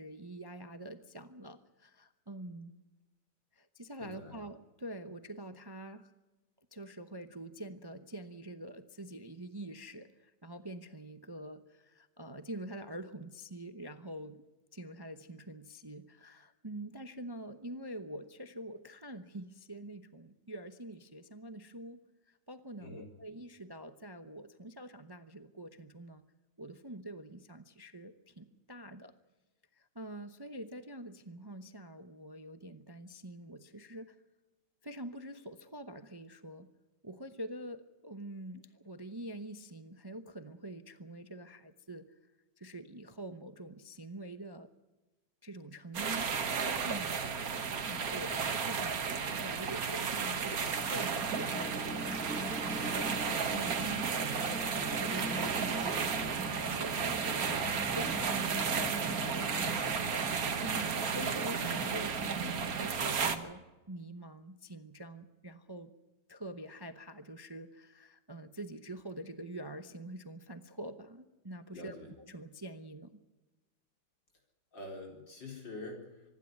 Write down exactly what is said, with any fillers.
咿咿呀呀地讲了。嗯，接下来的话是的。对，我知道他就是会逐渐地建立这个自己的一个意识，然后变成一个呃，进入他的儿童期，然后进入他的青春期。嗯，但是呢，因为我确实我看了一些那种育儿心理学相关的书，包括呢，我会嗯。意识到在我从小长大的这个过程中呢，我的父母对我的影响其实挺大的。呃，所以在这样的情况下，我有点担心，我其实非常不知所措吧，可以说。我会觉得，嗯，我的一言一行很有可能会成为这个孩子，就是以后某种行为的这种成因。嗯，嗯，对，我会非常担心的，如果他这样做的话，会不会对我以后的人际关系造成一些负面的影响。所以我其实非常地担心这一点。嗯，所以这个时候呢，我会特别迷茫、紧张，然后特别害怕，就是，呃，自己之后的这个育儿行为中犯错吧。那不知道有没了解。有什么建议呢？呃，其实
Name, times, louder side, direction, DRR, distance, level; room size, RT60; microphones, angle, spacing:
voice 1, 0.0-2.7 3.6-6.1 6.7-14.4 14.7-22.0 22.3-26.2 26.6-29.1 29.8-34.2 34.8-36.7 37.0-42.1 42.6-44.7 45.4-47.2 47.8-52.4 52.7-65.9 66.3-73.1, right 1 dB, 25° right, 9 dB, 0.5 m, -46 dB
voice 2, 4.0-4.3 22.8-23.1 55.3-55.4 71.7-72.1 74.7-76.0, left 2 dB, 85° left, 1 dB, 4.9 m, -45 dB
sound 1, 45.9-63.4, right 6 dB, 55° right, 1.8 m, -33 dB
sound 2, 50.8-62.8, right 1 dB, ahead, 1.4 m, -43 dB
25.5 x 11.5 x 9.5 m, 1.1 s
omnidirectional pair, 1.9 m